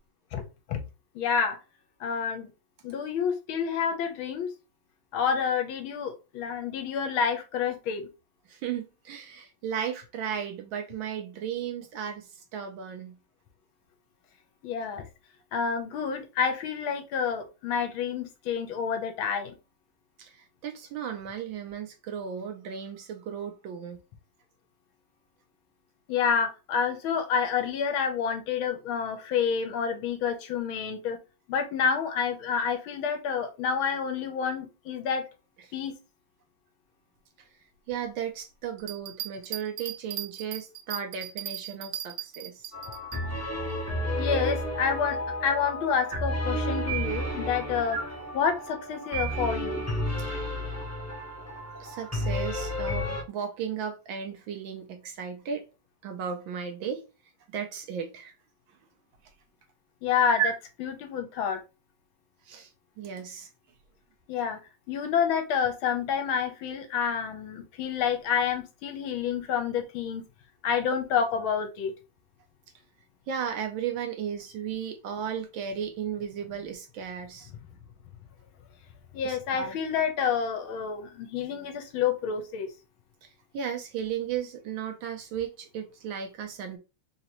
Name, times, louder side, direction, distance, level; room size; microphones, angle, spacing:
voice 1, 1.1-1.6 2.0-2.5 2.8-4.5 5.1-8.1 14.6-15.0 15.5-19.5 26.1-31.2 31.5-35.2 35.7-35.9 44.2-48.0 48.3-49.8 60.0-60.4 60.8-61.6 64.3-64.6 64.9-70.2 70.6-71.9 79.1-82.7, left 7 dB, 75° left, 1.5 m, -28 dB
voice 2, 8.5-13.2 20.2-24.0 35.6-35.7 37.9-42.7 47.9-48.0 50.2-50.8 51.8-55.7 56.0-57.1 57.5-58.3 60.4-60.5 62.4-62.7 63.0-63.5 73.3-77.5 79.2-79.8 83.2-86.8, right 8 dB, 75° right, 1.3 m, -35 dB
Bell, 38.8-43.2 43.7-43.8, right 12 dB, 90° right, 1.5 m, -38 dB
sound 1, 42.7-53.2, equal, 20° left, 0.4 m, -32 dB
3.9 x 2.9 x 2.9 m
omnidirectional pair, 2.4 m